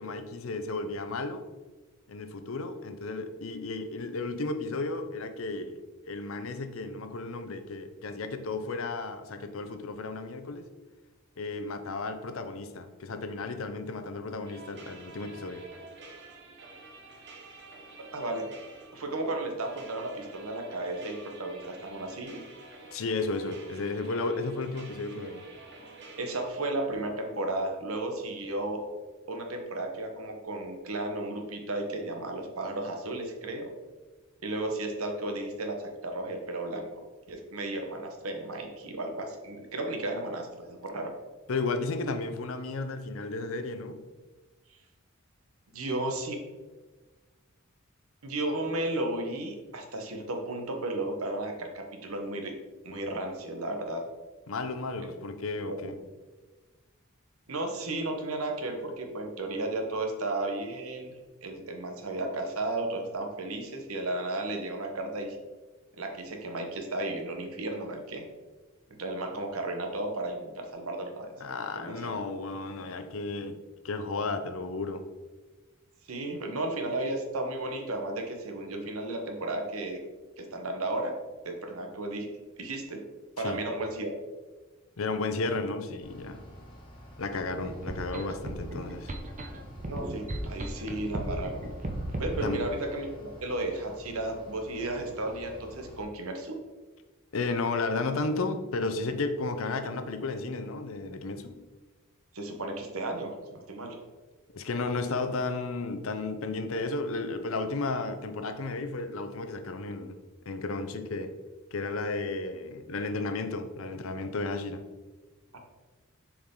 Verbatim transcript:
Mikey se, se volvía malo en el futuro. Entonces, y, y el, el último episodio era que el man ese, que no me acuerdo el nombre, que, que hacía que todo fuera, o sea, que todo el futuro fuera una miércoles, eh, mataba al protagonista, que o sea, terminaba literalmente matando al protagonista en el último episodio. Ah, vale. Fue como cuando le estaba apuntando la pistola en la cabeza y el protagonista estaba en una silla. Sí, eso, eso. Ese, ese, fue la, ese fue el último episodio que vi. Esa fue la primera temporada. Luego siguió una temporada que era como con un clan o un grupito ahí que se llamaba Los Pájaros Azules, creo. Y luego sí está el que vos dijiste, la chaqueta roja y el pelo blanco. Que es medio hermanastra de Mikey o algo así. Creo que ni que era hermanastra, eso por raro. Pero igual dicen que también fue una mierda al final de esa serie, ¿no? Yo sí. Yo me lo vi hasta cierto punto, pero luego para sacar capítulos muy, muy rancios, la verdad. Malos, malos, ¿por qué o qué? No, sí, no tenía nada que ver porque pues, en teoría ya todo estaba bien, el, el man se había casado, todos estaban felices y de la nada le llega una carta en la que dice que Mikey estaba viviendo un infierno, ¿verdad? Que entonces el man como que arruina todo para intentar salvarlo otra vez. Ah, no, bueno, ya que, que joda, te lo juro. Sí, pero no, al final había estado muy bonito, además de que según yo el final de la temporada que, que están dando ahora, del personaje que vos dijiste, para sí. mí era un buen cierre. Era un buen cierre, ¿no? Sí, ya. La cagaron, la cagaron bastante entonces. No, sí, ahí sí la embarraron. Pero, pero mira, ahorita que me lo de Hachira, vos sí has estado ya entonces con Kimetsu. Eh, no, la verdad no tanto, pero sí sé que como que van a sacar una película en cines, ¿no? De, de Kimetsu. Se supone que este año, si no estoy mal. Es que no, no he estado tan, tan pendiente de eso. Pues la última temporada que me vi fue la última que sacaron en, en Crunchy, que, que era la de la del entrenamiento, la del entrenamiento de Hashira.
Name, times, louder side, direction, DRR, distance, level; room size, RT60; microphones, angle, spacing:
voice 1, 0.0-1.4 2.1-10.7 11.4-15.7 22.9-25.4 41.5-44.0 54.5-56.0 71.4-73.6 73.8-75.0 83.4-83.6 85.0-86.4 87.2-89.1 92.4-92.6 97.3-101.6 104.5-110.2 110.5-111.3 111.7-114.8, left 3 dB, 70° left, 9 dB, 0.6 m, -33 dB
sound 1, 14.4-26.5, right 3 dB, 55° right, 1.3 m, -49 dB
voice 2, 18.0-18.5 18.9-22.4 26.2-28.8 29.3-33.7 34.4-36.9 37.3-41.1 45.7-46.4 48.2-52.6 52.8-54.1 55.0-55.1 55.7-55.9 57.5-61.1 61.4-65.4 66.0-68.3 69.0-71.3 71.7-72.1 76.1-80.0 80.4-81.1 81.4-82.3 82.6-83.0 83.4-84.1 89.9-91.6 92.2-96.6 102.3-104.0 115.5-115.6, right 2 dB, 90° right, 4 dB, 1.1 m, -34 dB
Bus / Idling, 86.0-96.0, equal, 25° left, 1.4 m, -50 dB
sound 2, 87.5-92.7, right 1 dB, 35° right, 0.7 m, -36 dB
7.1 x 4.7 x 3.8 m, 1.3 s
head